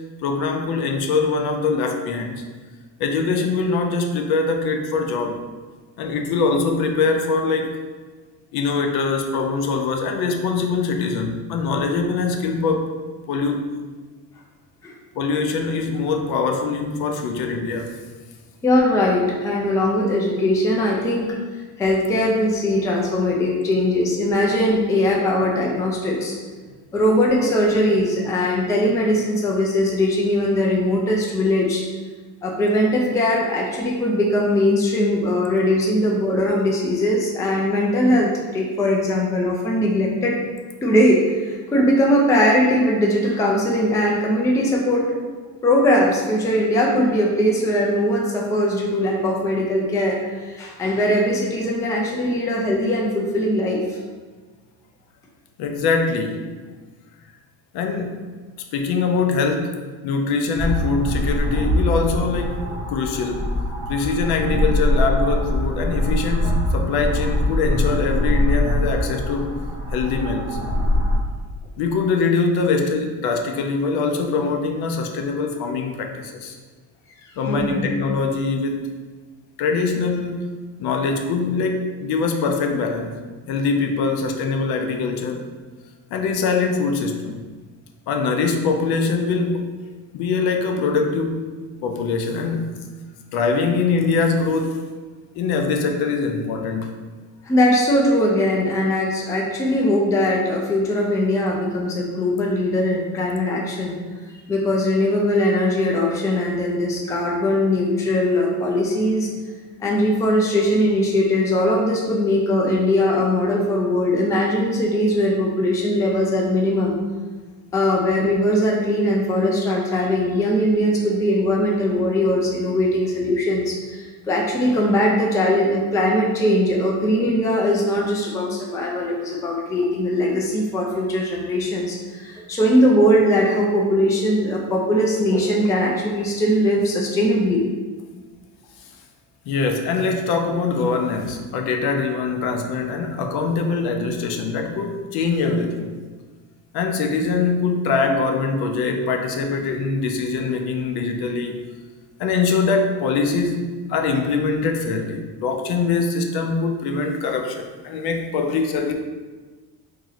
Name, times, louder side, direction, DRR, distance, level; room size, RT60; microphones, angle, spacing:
voice 1, 0.2-2.4 3.0-5.4 6.0-7.7 8.5-12.9 13.3-13.6 15.2-17.9 55.6-56.5 57.7-58.2 58.7-59.7 60.0-63.5 63.9-69.5 69.9-70.6 71.8-76.6 77.4-78.8 79.6-80.5 80.8-83.1 83.5-85.5 86.1-87.4 88.1-89.7 90.1-91.5 91.8-92.7 93.3-94.8 95.4-96.9 139.5-145.9 146.7-151.6 152.2-158.9, left 4 dB, 65° left, 4 dB, 0.6 m, -23 dB
voice 2, 18.6-21.3 21.8-26.3 26.9-31.8 32.4-40.3 40.8-45.2 45.6-53.8 77.5-77.7 97.4-103.9 104.5-109.3 109.8-116.9 117.7-137.6, left 1 dB, 10° left, -2 dB, 0.3 m, -20 dB
sound 1, 60.6-71.2, left 1 dB, 10° right, 0.7 m, -22 dB
3.0 x 2.7 x 3.9 m, 1.4 s
cardioid pair, 130°, 41 cm